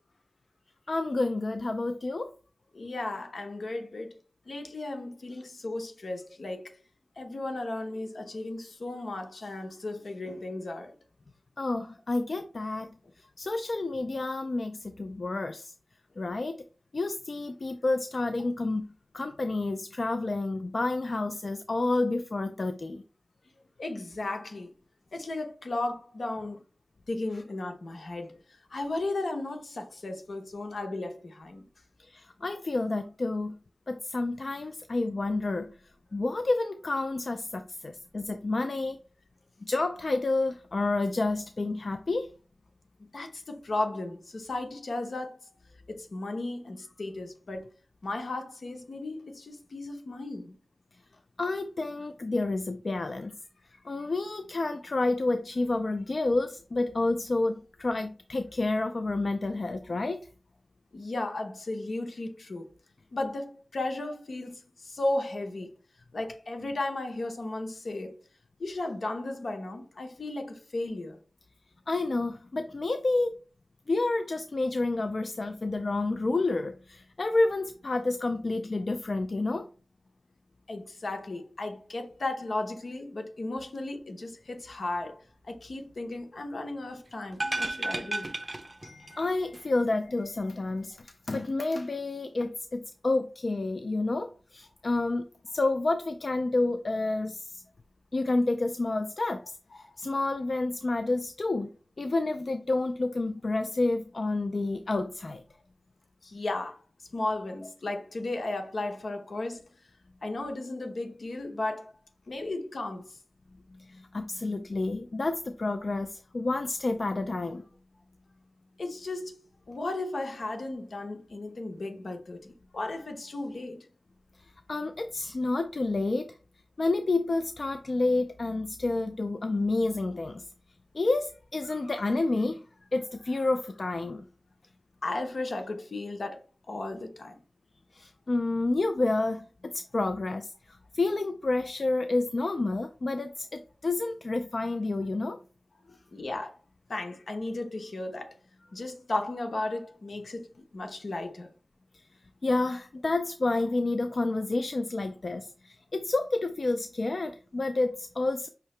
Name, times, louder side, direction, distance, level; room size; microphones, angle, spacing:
voice 1, 0.9-2.3 11.6-12.9 13.4-15.7 16.2-16.6 16.9-18.8 19.1-23.0 32.1-33.5 33.9-35.8 36.1-39.0 39.6-42.3 51.4-53.3 53.8-60.2 71.9-73.4 73.9-79.7 88.8-95.2 95.5-97.6 98.1-99.4 100.0-101.7 102.0-105.4 113.9-117.7 124.7-126.3 126.8-130.4 130.9-132.6 132.9-134.2 137.9-140.5 140.9-145.4 152.4-158.5, left 2 dB, 60° left, 0.3 m, -29 dB
voice 2, 2.7-4.1 4.5-6.8 7.2-10.9 23.8-24.7 25.1-26.6 27.1-31.6 43.1-45.4 45.9-47.7 48.0-50.6 60.9-62.7 63.1-65.7 66.1-68.2 68.6-71.2 80.7-88.3 95.5-95.6 99.7-100.0 106.2-106.8 107.1-109.6 110.2-111.9 112.3-113.2 118.8-123.9 135.0-136.4 136.7-137.4 146.1-146.6 146.9-148.3 148.7-151.5, left 2 dB, 80° left, 0.9 m, -35 dB
sound 1, 87.3-89.3 89.5-89.6, right 2 dB, 30° right, 0.6 m, -33 dB
5.6 x 2.8 x 3.2 m
wide cardioid pair, 80°, 0 cm